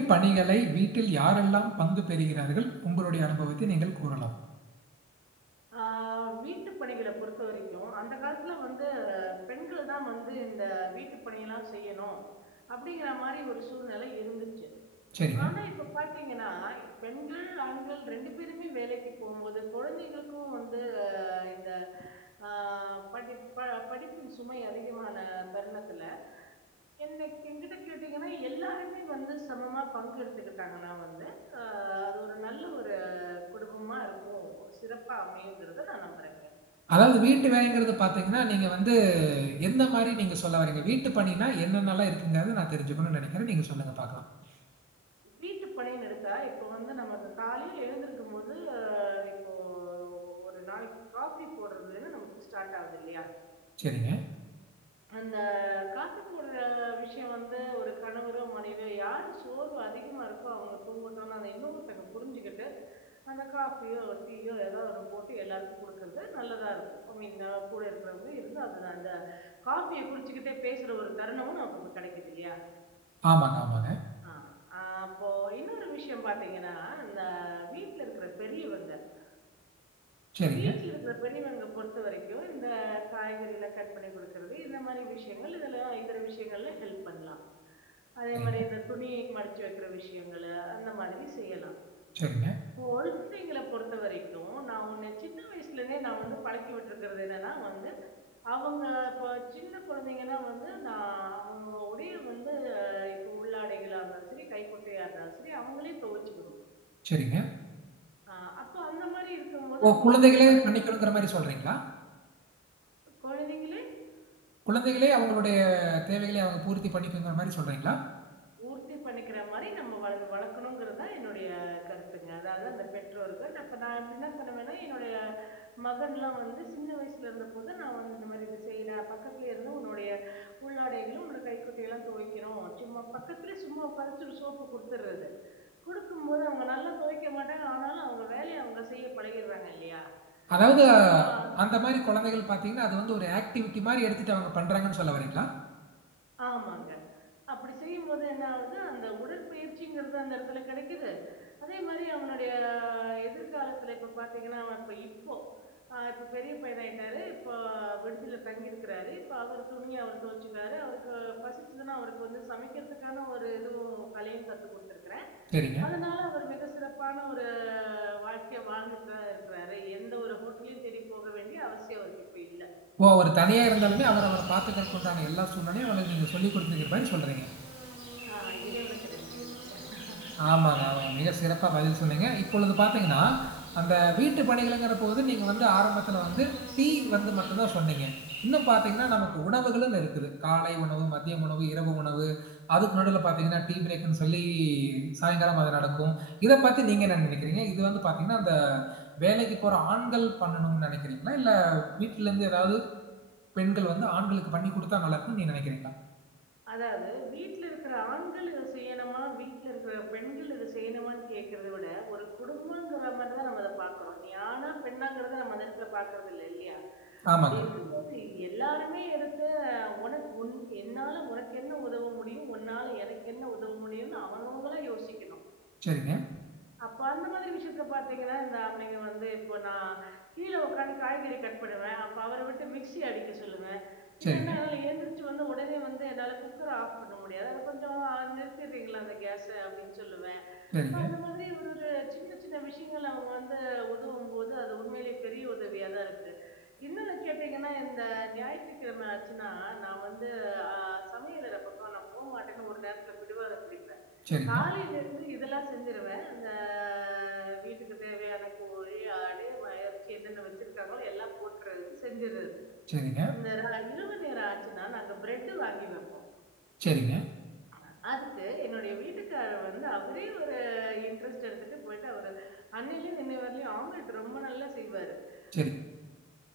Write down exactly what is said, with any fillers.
பணிகளை வீட்டில் யாரெல்லாம் பங்கு பெறுகிறார்கள்? உங்களுடைய அனுபவத்தை நீங்கள் கூறலாம். வீட்டு பணிகளை பொறுத்த வரைக்கும் அந்த காலத்துல வந்து பெண்கள் தான் வந்து இந்த வீட்டு பணியெல்லாம் செய்யணும் அப்படிங்கிற மாதிரி ஒரு சூழ்நிலை இருந்துச்சு. சரிங்க. ஆனா இப்ப பாத்தீங்கன்னா பெண்கள் ஆண்கள் ரெண்டு பேருமே வேலைக்கு போகும்போது குழந்தைகளுக்கும் வந்து அஹ், இந்த ஆஹ், படி ப- படிப்பின் சுமை அதிகமான தருணத்துல என்னை என்கிட்ட கேட்டீங்கன்னா எல்லாருமே வந்து சமமா பங்கு எடுத்துக்கிட்டாங்கன்னா வந்து ஆஹ், அது ஒரு நல்ல ஒரு குடும்பமா இருக்கும், சிறப்பா அமையுங்கிறத நான் நம்புறேங்க. அதாவது வீட்டு வேலைங்கிறது பார்த்தீங்கன்னா, நீங்க வந்து எந்த மாரி நீங்க சொல்ல வரீங்க? வீட்டு பணினா என்னென்னலாம் இருக்குங்கிறத நான் தெரிஞ்சுக்கணும்னு நெனைக்கிறேன். நீங்க சொல்லுங்க பார்க்கலாம். வீட்டு பணின்னு எடுத்தா இப்போ வந்து நமக்கு காலையில் எழுந்திருக்கும் போது ஆஹ், இப்போ ஒரு நாளைக்கு காஃபி போடுறதுன்னு நமக்கு ஸ்டார்ட் ஆகுது இல்லையா? சரிங்க. அந்த காஃபி போடுற விஷயம் வந்து ஒரு கணவரோ மனைவியோ யார் சோர்வு அதிகமா இருக்கோ அவங்க தூங்கட்டோம்னு அந்த இன்னொருத்தங்க புரிஞ்சுக்கிட்டு அந்த காஃபியோ டீயோ ஏதோ ஒன்று போட்டு எல்லாருக்கும் கொடுக்கறது நல்லதா இருக்கும். ஐ மீன் கூட இருக்கிறவங்க இருந்து அது அந்த காஃபியை குடிச்சுக்கிட்டே பேசுற ஒரு தருணமும் நமக்கு கிடைக்குது இல்லையா? ஆமாங்க, ஆமாங்க. ஆ, ஆ, அப்போ இன்னொரு விஷயம் பார்த்தீங்கன்னா இந்த வீட்டில் இருக்கிற பெரியவங்க சரிங்க. வீட்டில் இருக்கிற பெரியவங்க பொறுத்த வரைக்கும் இந்த காய்கறிகளை கட் பண்ணி கொடுக்கறது இந்த மாதிரி விஷயங்கள் இதெல்லாம் இதர விஷயங்கள்ல ஹெல்ப் பண்ணலாம். அதே மாதிரி சரிங்க. இந்த துணி மடிச்சு வைக்கிற விஷயங்களை அந்த மாதிரி செய்யலாம். சரிங்க. குழந்தைங்களை பொறுத்த வரைக்கும் நான் உன்னை சின்ன வயசுல இருந்தே நான் வந்து பழக்கி விட்டுருக்கிறது என்னன்னா வந்து அவங்க இப்போ சின்ன குழந்தைங்கன்னா வந்து நான் அவங்க உடைய வந்து அஹ், இப்போ உள்ளாடைகளா இருந்தாலும் சரி கைக்குட்டையா இருந்தாலும் சரி அவங்களே துவைச்சுக்கணும். சரிங்க. ஆஹ் அப்போ அந்த மாதிரி இருக்கும்போது ஓ! அவங்க குழந்தைகளே வந்து பண்ணிக்கணுங்கிற மாரி சொல்றீங்களா? குழந்தைங்களே குழந்தைகளே அவங்களுடைய தேவைகளை அவங்க பூர்த்தி பண்ணிக்கணுங்கிற மாரி சொல்றீங்களா? பூர்த்தி பண்ணிக்கிற மாதிரி நம்ம வள வளர்க்கணுங்கிறது தான் என்னுடைய கருத்துங்க. அதாவது அந்த பெற்றோர்கள் அப்போ நான் எப்படி என்ன பண்ணுவேன்னா என்னுடைய மகன்லாம் வந்து சின்ன வயசுல இருந்தபோது நான் வந்து இந்த மாதிரி இது செய்யல பக்கத்துலேயே இருந்து உன்னுடைய உள்ளாடைகளும் உன்னோட கைக்குட்டையெல்லாம் துவைக்கணும் சும்மா பக்கத்துலேயே சும்மா உட்காந்து ஒரு சோப்பு கொடுத்துடுறது. கொடுக்கும்போது அவங்க நல்லா துவைக்க மாட்டாங்க ஆனாலும் அவங்க வேலையை அவங்க செய்ய பழகிடுறாங்க இல்லையா? அதாவது அப்போ அந்த மாரி குழந்தைகள் பார்த்தீங்கன்னா, அது வந்து ஒரு ஆக்டிவிட்டி மாரி எடுத்துட்டு அவங்க பண்றாங்கன்னு சொல்ல வரீங்களா? ஆமாங்க. அப்படி செய்யும்போது என்ன ஆகுது, அந்த உடற்பயிற்சிங்கிறது அந்த இடத்துல கிடைக்குது. அதே மாரி அவனுடைய எதிர்காலத்துல இப்ப பார்த்தீங்கன்னா, அவன் இப்ப இப்போ அ இப்ப பெரிய பையனாயிட்டாரு. இப்போ விடுதியில தங்கியிருக்கிறாரு. இப்ப அவர் துணிய அவர் துவச்சுக்கிறாரு. அவருக்கு பசிச்சதுன்னா அவருக்கு வந்து சமைக்கிறதுக்கான ஒரு இதுவும் கலையும் கத்துக் குடுத்துருக்கிறேன். சரிங்க. அதனால அவர் மிக சிறப்பான ஒரு வாழ்க்கைய வாழ்ந்துட்டு தான் இருக்கிறாரு. எந்த ஒரு ஹோட்டலையும் தேடி போக வேண்டிய அவசியம் அவருக்கு இப்ப இல்ல. ஓ! அவரு தனியா இருந்தாலுமே அவர அவர பார்த்துக்கிறதுக்கு உண்டான எல்லா சூழ்நிலையும் அவங்களுக்கு நீங்க சொல்லிக் குடுத்துருக்கிற மாரி சொல்றீங்க. ஆ இறைவனுக்கு நன்றி. ஆமாங்க. ஆமாங்க. மிக சிறப்பா பதில் சொன்னீங்க. இப்பொழுது பார்த்தீங்கன்னா, அந்த வீட்டு பணிகளுங்கிற போது நீங்க வந்து ஆரம்பத்தில வந்து டீ வந்து மட்டும் தான் சொன்னீங்க. இன்னும் பார்த்தீங்கன்னா, நமக்கு உணவுகளும் இருக்குது. காலை உணவு, மதியம் உணவு, இரவு உணவு. அதுக்கு நடுவுல பார்த்தீங்கன்னா, டீ பிரேக்குன்னு சொல்லி சாயங்காலம் அது நடக்கும். இத பத்தி நீங்க என்ன நினைக்கிறீங்க? இது வந்து பார்த்தீங்கன்னா, அந்த வேலைக்கு போற ஆண்கள் பண்ணணும்னு நினைக்கிறீங்களா? இல்ல வீட்லருந்து ஏதாவது பெண்கள் வந்து ஆண்களுக்கு பண்ணி குடுத்தா நல்லா இருக்கும்னு நீங்க நினைக்கிறீங்களா? அதாவது வீட்ல இருக்கிற ஆண்கள் இத செய்யணுமா, வீட்ல இருக்கிற பெண்கள் இத செய்யணுமான்னு கேட்கிறத விட, ஒரு குடும்பங்கிற மாரி தான் நம்ம அத பார்க்கிறோம். நீ ஆணா, பெண்ணாங்கிறத நம்ம அந்த இடத்துல பார்க்கறது இல்ல இல்லையா? அப்படி ஆமாங்க. இருக்கும்போது எல்லாருமே எடுத்து அஹ், உனக்கு உன் என்னால உனக்கு என்ன உதவ முடியும், உன்னால எனக்கு என்ன உதவ முடியும்னு அவங்கவங்களா யோசிக்கணும். சரிங்க. அப்ப அந்த மாதிரி விஷயத்துல பார்த்தீங்கன்னா, இந்த ஆம்பளைங்க வந்து இப்போ நான் கீழ உட்காந்து காய்கறி கட் பண்ணுவேன். அப்ப அவர விட்டு மிக்ஸி அடிக்க சொல்லுவேன். இல்லன்னா சரிங்க. என்னால எழுந்திரிச்சு வந்து உடனே வந்து என்னால குக்கர ஆஃப் பண்ண முடியாது. அத கொஞ்சம் அ நிறுத்திடுறீங்களா அந்த கேஸ அப்படின்னு சொல்லுவேன். அப்ப சரிங்க. அந்த மாதிரி ஒரு ஒரு சின்ன சின்ன விஷயங்கள் அவங்க வந்து உதவும்போது, அது உண்மையிலேயே பெரிய உதவியா தான் இருக்கு. இன்னொன்னு கேட்டீங்கன்னா, இந்த ஞாயிற்றுக்கிழமை ஆச்சுன்னா, நான் வந்து அ சமையலறை பக்கம் நான் போமாட்டேன்னு ஒரு நேரத்துல பிடிவாதம் பிடிப்பேன். சரிங்க. காலையில இருந்து இதெல்லாம் செஞ்சுருவேன். அந்த வீட்டுக்கு தேவையான கோழி, ஆடு, ம இறைச்சி என்னென்ன வச்சிருக்காங்களோ எல்லாம் போட்டுறது, செஞ்சுறது. சரிங்க. இந்த ர இரவு நேரம் ஆச்சுன்னா, நாங்க பிரெட் வாங்கி வைப்போம். சரிங்க. அதுக்கு என்னுடைய வீட்டுக்காரர் வந்து அவரே ஒரு இன்ட்ரெஸ்ட் எடுத்துட்டு போயிட்டு அவரு அன்னையிலேருந்து இன்னை வரையிலும் ஆம்லெட் ரொம்ப நல்லா செய்வாரு. சரி.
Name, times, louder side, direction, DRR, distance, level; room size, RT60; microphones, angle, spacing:
voice 1, 0.0-4.3 15.1-15.5 36.9-44.2 53.8-54.2 73.2-74.0 80.3-80.8 88.4-88.5 92.2-92.6 107.0-107.5 109.8-111.8 114.7-118.0 140.5-141.3 141.6-145.5 165.5-165.9 173.0-177.5 180.4-188.1 188.4-202.8 203.6-205.9 217.2-217.5 225.8-226.3 234.2-234.4 240.7-241.1 254.3-254.6 262.9-263.3 266.8-267.2 275.5-275.7, right 5 dB, 45° right, 7 dB, 0.3 m, -26 dB
voice 2, 5.7-12.3 12.7-14.7 15.3-26.5 27.0-36.5 45.4-53.3 55.1-62.8 63.3-72.6 74.2-79.0 80.5-87.4 88.2-91.7 92.8-98.0 98.4-106.5 108.3-111.0 113.2-113.9 118.6-135.3 135.9-140.1 140.7-141.7 142.1-142.3 146.4-147.0 147.5-155.5 155.9-165.3 165.8-172.7 178.3-180.3 189.1-189.5 206.7-225.4 226.8-254.0 254.5-262.5 263.3-266.2 267.7-275.7, right 3 dB, 75° right, 5 dB, 1.0 m, -37 dB
Insect, 173.4-189.1, right 1 dB, 25° right, 2.7 m, -42 dB
13.5 x 5.5 x 3.5 m, 1.3 s
head